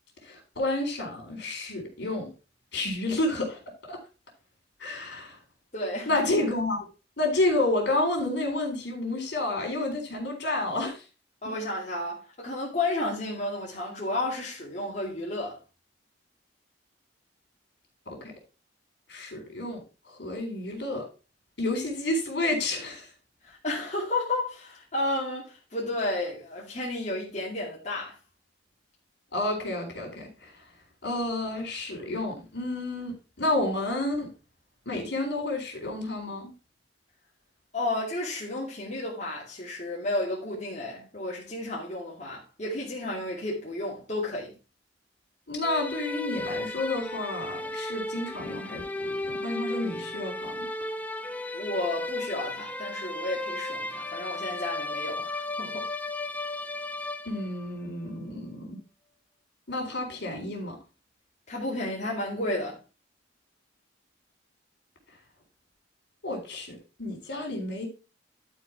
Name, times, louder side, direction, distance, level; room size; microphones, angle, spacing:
voice 1, 0.2-2.3 2.7-4.0 4.8-5.4 6.1-6.9 7.2-11.0 18.1-18.3 19.1-21.1 21.6-23.1 29.3-30.5 31.0-34.3 34.9-36.5 45.5-50.7 57.3-58.8 59.7-60.8 66.2-67.9, left 2 dB, 65° left, 3.9 m, -30 dB
voice 2, 5.7-6.1 11.4-15.6 23.4-28.2 37.7-44.5 51.5-55.9 61.5-62.8, left 2 dB, 40° left, 2.5 m, -32 dB
sound 1, 45.6-57.7, left 2 dB, 10° left, 0.7 m, -35 dB
11.5 x 5.0 x 4.6 m
head